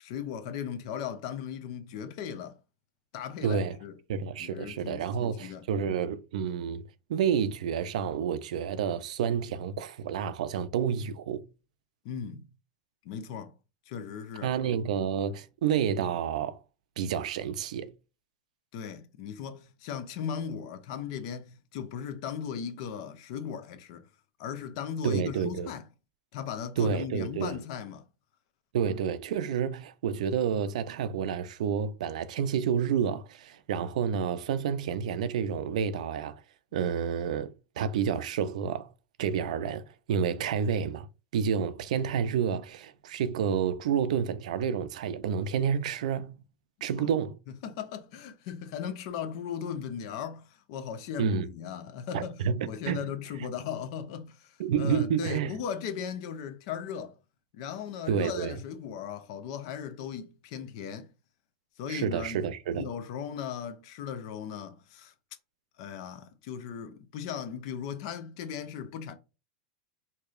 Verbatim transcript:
水果和这种调料当成一种绝配了，搭配来对，吃，是的，是的，也是挺是的。然后新奇的。就是，嗯，味觉上，我觉得酸甜苦辣好像都有。嗯，没错儿确实是。它那个味道比较神奇。对，你说像青芒果儿他们这边就不是当做一个水果儿来吃，而是当做一对个对对蔬菜，他把它做对成凉拌对对菜嘛。对对，确实，我觉得在泰国来说，本来天气就热，然后呢，酸酸甜甜的这种味道呀，嗯，它比较适合这边儿人，因为开胃嘛。毕竟天太热，这个猪肉炖粉条儿这种菜也不能天天吃，吃不动。还能吃到猪肉炖粉条儿我好羡慕你嗯，呀！我现在都吃不到。嗯，对，不过这边就是天儿热，然后呢，热带的对对，水果儿啊好多还是都偏甜，所以呢，是的，是的，是的，有时候呢，吃的时候呢，哎呀，就是不像你，比如说，它这边是不产。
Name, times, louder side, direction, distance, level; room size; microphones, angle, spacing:
voice 1, 0.0-2.6 3.1-4.0 4.4-5.7 12.0-12.5 13.0-13.5 13.9-14.5 18.7-24.0 24.4-25.8 26.3-28.0 47.0-47.1 47.6-57.1 57.5-61.1 61.8-62.4 62.7-65.1 65.8-69.2, left 8 dB, 55° left, 0.7 m, -37 dB
voice 2, 3.4-3.8 4.1-6.8 7.1-11.4 14.4-16.6 17.0-17.9 25.0-25.7 26.8-27.5 28.7-36.4 36.7-38.9 39.2-41.1 41.3-46.4 46.8-47.4 51.2-51.5 52.1-53.0 54.6-55.6 58.1-58.6 61.9-62.9, right 7 dB, 85° right, 0.5 m, -29 dB
4.7 x 2.8 x 2.5 m
supercardioid pair, 160°, 4 cm